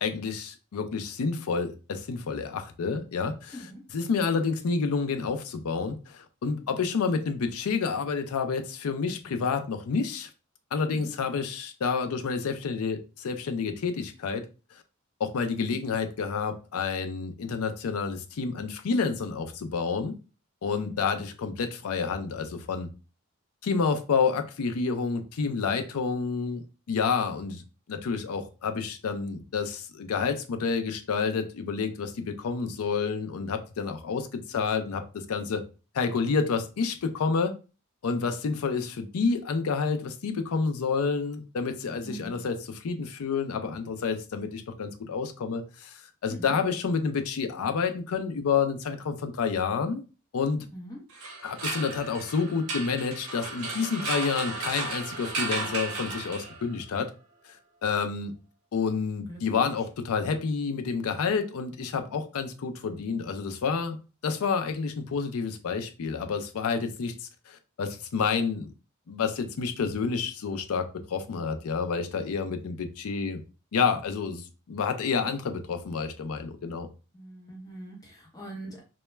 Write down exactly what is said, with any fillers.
eigentlich wirklich sinnvoll als sinnvoll erachte, ja. Mhm. Es ist mir allerdings nie gelungen, den aufzubauen. Und ob ich schon mal mit einem Budget gearbeitet habe, jetzt für mich privat noch nicht. Allerdings habe ich da durch meine selbstständige, selbstständige Tätigkeit auch mal die Gelegenheit gehabt, ein internationales Team an Freelancern aufzubauen. Und da hatte ich komplett freie Hand, also von Teamaufbau, Akquirierung, Teamleitung, ja, und natürlich auch habe ich dann das Gehaltsmodell gestaltet, überlegt, was die bekommen sollen und habe die dann auch ausgezahlt und habe das Ganze kalkuliert, was ich bekomme und was sinnvoll ist für die an Gehalt, was die bekommen sollen, damit sie also sich einerseits zufrieden fühlen, aber andererseits, damit ich noch ganz gut auskomme. Also da habe ich schon mit einem Budget arbeiten können über einen Zeitraum von drei Jahren und Mhm. habe das in der Tat auch so gut gemanagt, dass in diesen drei Jahren kein einziger Freelancer von sich aus gekündigt hat. Ähm, und die waren auch total happy mit dem Gehalt und ich habe auch ganz gut verdient. Also das war, das war eigentlich ein positives Beispiel, aber es war halt jetzt nichts, was jetzt mein, was jetzt mich persönlich so stark betroffen hat, ja, weil ich da eher mit einem Budget, ja, also es hat eher andere betroffen, war ich der Meinung, genau. Mhm. Und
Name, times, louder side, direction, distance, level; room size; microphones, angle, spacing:
voice 1, 0.0-3.7 3.9-10.3 10.7-14.5 15.2-20.1 20.6-22.9 23.6-27.6 27.9-35.6 35.9-37.6 38.0-50.0 50.3-50.6 51.4-57.1 57.8-58.3 58.7-64.0 64.2-68.7 69.1-73.4 73.7-76.9, left 5 dB, 85° left, 0.4 m, -29 dB
voice 2, 42.0-42.4 46.4-46.6 50.7-51.0 59.3-59.8 77.1-78.8, right 1 dB, 15° left, 0.7 m, -42 dB
sound 1, 51.1-56.8, right 3 dB, 80° right, 0.6 m, -34 dB
2.2 x 2.1 x 3.0 m
head